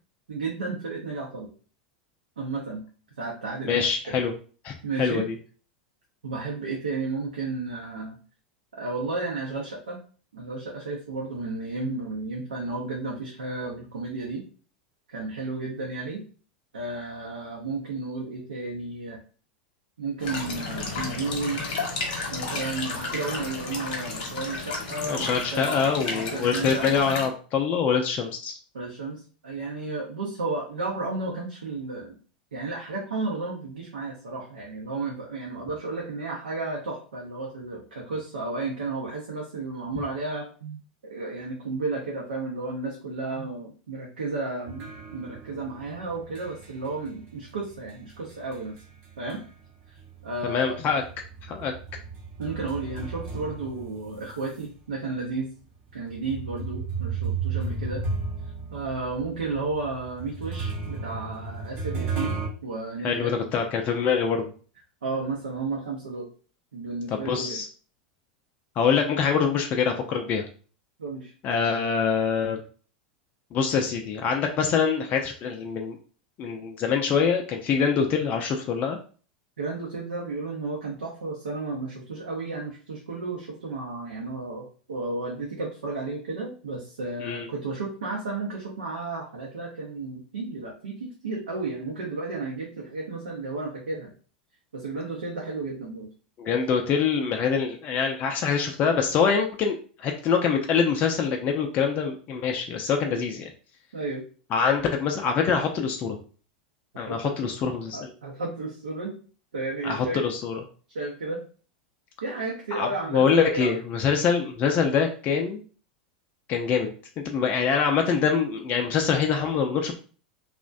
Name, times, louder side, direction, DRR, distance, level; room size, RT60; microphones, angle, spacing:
voice 1, 0.3-1.5 2.4-2.8 3.2-4.2 4.8-5.3 6.2-8.2 8.7-10.0 10.3-14.4 15.1-16.2 16.7-19.2 20.0-21.8 22.3-25.7 26.1-26.9 28.7-32.2 32.5-48.8 49.2-49.4 50.2-50.7 52.4-55.5 55.9-58.0 58.7-63.4 65.0-66.3 66.7-67.6 71.0-71.3 79.6-94.1 94.7-96.1 103.1-103.3 103.9-104.3 107.1-107.5 107.9-109.2 109.5-110.3 110.9-111.4 112.2-113.7, right 3 dB, 90° right, -1 dB, 0.5 m, -33 dB
voice 2, 3.6-4.3 4.6-5.4 25.0-28.5 50.4-51.0 51.5-51.7 63.0-64.5 67.1-67.7 68.8-70.5 71.4-72.6 73.5-76.0 76.4-79.0 87.2-87.5 96.4-103.5 104.5-106.2 107.0-108.1 109.8-110.6 112.7-115.6 116.5-116.9 117.2-119.9, left 6 dB, 40° left, 3 dB, 0.4 m, -25 dB
sound 1, 20.2-27.3, left 3 dB, 70° left, 0.9 m, -32 dB
sound 2, 44.7-49.6 50.0-54.6 55.2-55.3 56.1-62.5, right 4 dB, 45° right, 0.8 m, -34 dB
2.4 x 2.1 x 2.4 m, 0.40 s
hypercardioid pair, 100°, 5 cm